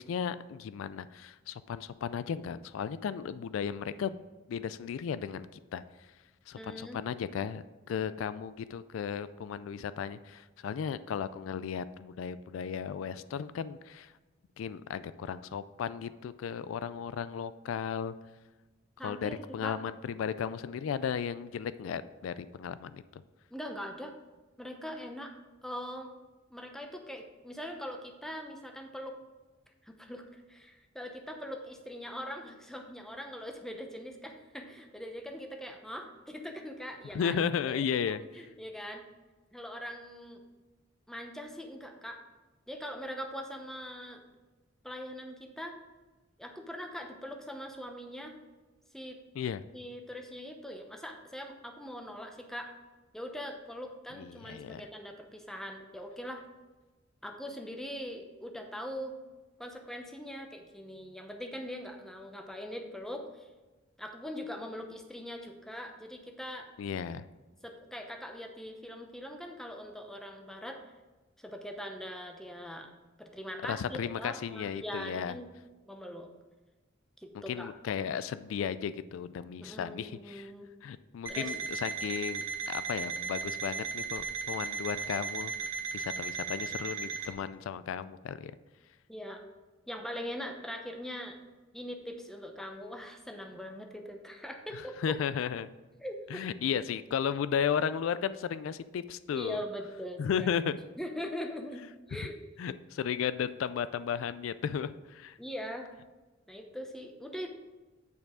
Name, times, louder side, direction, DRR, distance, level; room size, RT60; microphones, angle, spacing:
voice 1, 0.0-4.2 4.5-5.5 5.7-5.8 6.5-14.1 14.6-18.1 19.0-23.2 37.1-38.5 49.4-49.6 54.1-54.8 66.8-67.3 73.7-75.3 77.3-80.5 80.8-85.5 85.9-88.5 94.7-95.7 96.3-99.6 100.2-100.8 102.1-102.3 102.6-105.4, left 7 dB, 85° left, 14 dB, 0.3 m, -35 dB
voice 2, 6.5-7.0 19.0-19.8 23.5-24.1 24.6-25.3 25.6-26.1 26.5-29.2 29.8-37.4 37.7-37.8 38.3-39.0 39.5-40.4 41.1-42.2 42.7-44.2 44.8-45.8 46.4-48.4 48.9-49.2 49.7-52.7 53.1-56.4 57.2-59.2 59.6-63.5 64.0-66.7 67.6-70.8 71.4-72.9 73.2-75.5 75.9-76.3 77.2-77.7 79.6-80.7 81.3-81.5 89.1-89.4 89.9-91.4 91.7-95.2 96.0-96.4 99.3-100.5 101.0-102.4 105.4-105.9 106.5-107.5, equal, ahead, 3 dB, 0.7 m, -42 dB
Alarm, 81.3-87.3, right 5 dB, 80° right, 1.0 m, -36 dB
8.3 x 4.6 x 4.9 m, 1.2 s
head